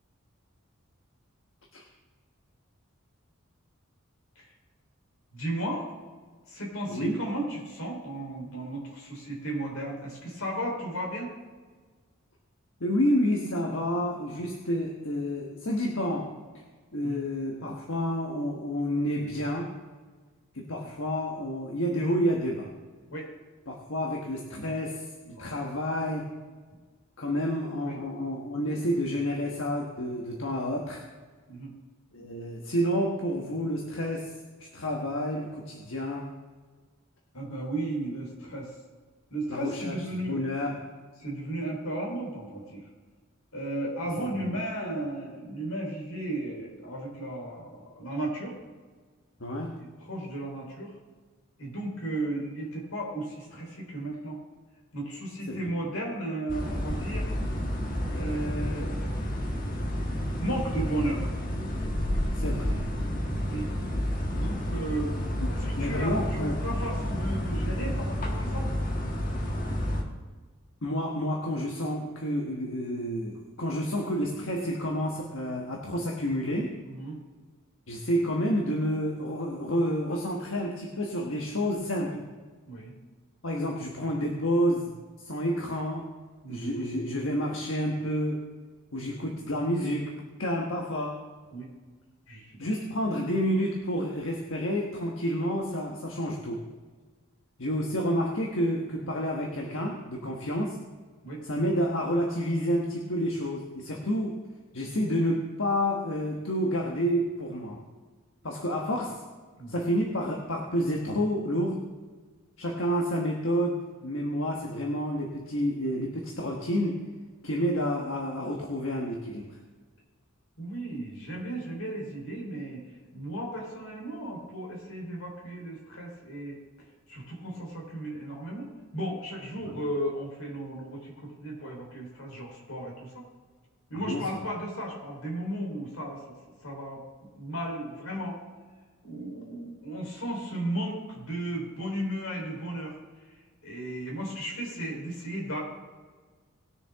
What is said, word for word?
Dis-moi, ces temps-ci, Oui, comment tu te sens dans, dans notre société moderne? Est-ce que ça va, tout va bien? oui, oui, ça va. Juste, euh, ça dépend. Euh, parfois, on, on est bien et parfois, on- il y a des hauts, il y a des bas. Oui, Parfois, avec le stress, le travail, quand même, on, oui. on- on essaie de générer ça de, de temps à autre. Mhm. Euh, sinon, pour vous, le stress du travail, le quotidien, Ah ben oui, le stress. Le la stress, c'est recherche du devenu, bonheur, c'est devenu un peu à la mode, on va dire. Euh, avant, ça, l'humain, l'humain vivait avec la, la nature, il ouais, était proche de la nature, et donc euh, il n'était pas aussi stressé que maintenant. Notre c'est société vrai. moderne, euh, on va dire, euh, manque de bonheur. C'est vrai. Et donc, euh, est-ce que tu as, tu as Maintenant, ta façon de, de gérer par rapport à ça? Moi, moi, quand je sens que, euh, quand je sens que le stress il commence euh, à trop s'accumuler, Mhm. j'essaie quand même de me re- re- recentrer un petit peu sur des choses simples. Oui. Par exemple, je prends des pauses sans écran, je, Mhm. je- je vais marcher un peu, ou j'écoute de la musique calme parfois. Oui, je suis Juste d'accord. prendre des minutes pour respirer tranquillement, ça, ça change tout. J'ai aussi remarqué que, que parler avec quelqu'un de confiance, Oui, ça m'aide à relativiser un petit peu les choses. Et surtout, j'essaie de ne pas euh, tout garder pour moi. Parce qu'à force, ça Mhm. finit par, par peser trop lourd. Chacun a sa méthode, mais moi, c'est vraiment les petits, les, les petites routines qui m'aident à, à- à retrouver un équilibre. Oui, j'aime bien, j'aime bien les idées, mais moi personnellement, pour essayer d'évacuer le stress et surtout quand ça s'accumule énormément, bon, chaque jour, Ouais. euh, on fait nos, nos routines quotidiennes pour évacuer le stress, genre sport et tout ça. Mais Ah, moi, je bien parle sûr. pas de ça, je parle des moments où ça, ça, ça- ça va mal, vraiment, où on sent ce manque de bonne humeur et de bonheur. Et moi, ce que je fais, c'est d'essayer d'a-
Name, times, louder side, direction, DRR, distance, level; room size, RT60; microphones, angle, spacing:
voice 1, 5.3-5.9 6.5-11.3 17.0-17.2 23.1-23.3 25.3-25.6 27.8-28.0 31.5-31.7 37.3-38.7 39.3-40.4 41.2-42.9 43.5-48.5 50.0-50.9 51.6-54.4 54.9-57.3 58.1-59.1 60.4-61.3 63.5-63.7 64.3-65.2 65.5-68.7 76.8-77.2 82.7-82.9 86.4-87.0 91.5-91.7 92.3-92.7 99.0-99.2 100.3-100.5 101.2-101.4 104.0-104.1 109.6-109.8 120.6-122.8 123.1-126.6 127.1-133.2 133.9-136.4 136.6-137.0 137.4-138.4 139.0-143.0 143.6-145.6, right 1 dB, 85° left, -2 dB, 3.8 m, -35 dB
voice 2, 6.9-7.2 12.8-16.3 16.9-19.7 20.5-22.7 23.7-25.1 25.4-26.3 27.2-31.0 32.1-34.3 34.6-36.3 39.5-40.0 40.3-40.8 44.4-44.5 49.4-49.7 55.5-55.6 62.4-62.8 65.4-65.5 65.8-66.6 70.8-76.8 77.9-82.3 83.4-84.9 85.2-86.1 86.5-88.4 88.9-90.1 90.4-91.2 92.6-96.7 97.6-100.8 101.4-104.4 104.7-107.8 108.4-109.2 109.7-111.8 112.6-117.0 117.4-119.5 129.6-129.7 133.9-134.2, equal, 65° left, 0 dB, 1.3 m, -29 dB
sound 1, 56.5-70.0, equal, 40° left, 1.5 m, -30 dB
20.0 x 6.7 x 3.6 m, 1.4 s
head